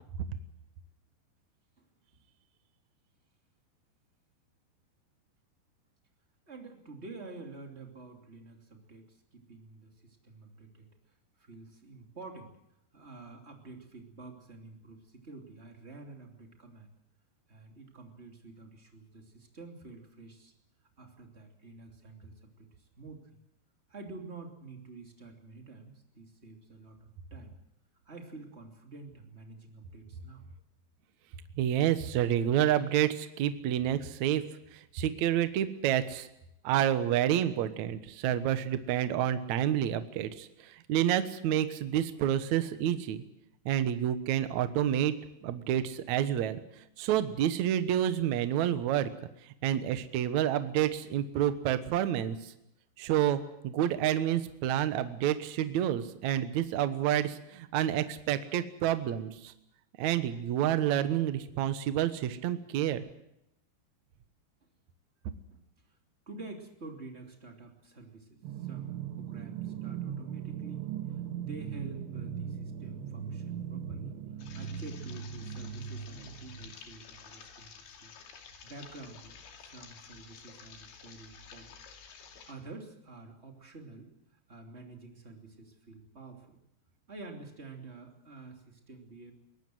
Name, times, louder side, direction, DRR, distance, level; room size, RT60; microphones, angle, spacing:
voice 1, 6.5-10.9 11.4-12.5 12.9-16.9 17.5-20.5 21.0-23.4 23.9-27.5 28.0-30.4 64.6-64.7 65.5-65.6 65.9-66.0 66.3-74.1 74.5-78.1 78.6-81.8 82.5-86.6 87.1-89.3, right 3 dB, 20° right, 3 dB, 2.3 m, -49 dB
voice 2, 31.6-34.4 34.7-36.3 36.6-43.2 43.6-45.1 45.4-49.1 49.4-52.5 53.0-59.5 60.0-63.0, right 11 dB, 70° right, 11 dB, 1.7 m, -29 dB
sound 1, 68.4-76.8, right 8 dB, 90° right, 3.5 m, -39 dB
sound 2, 74.4-82.5, left 6 dB, 85° left, 4.9 m, -52 dB
23.0 x 18.5 x 7.8 m, 0.81 s
omnidirectional pair, 5.1 m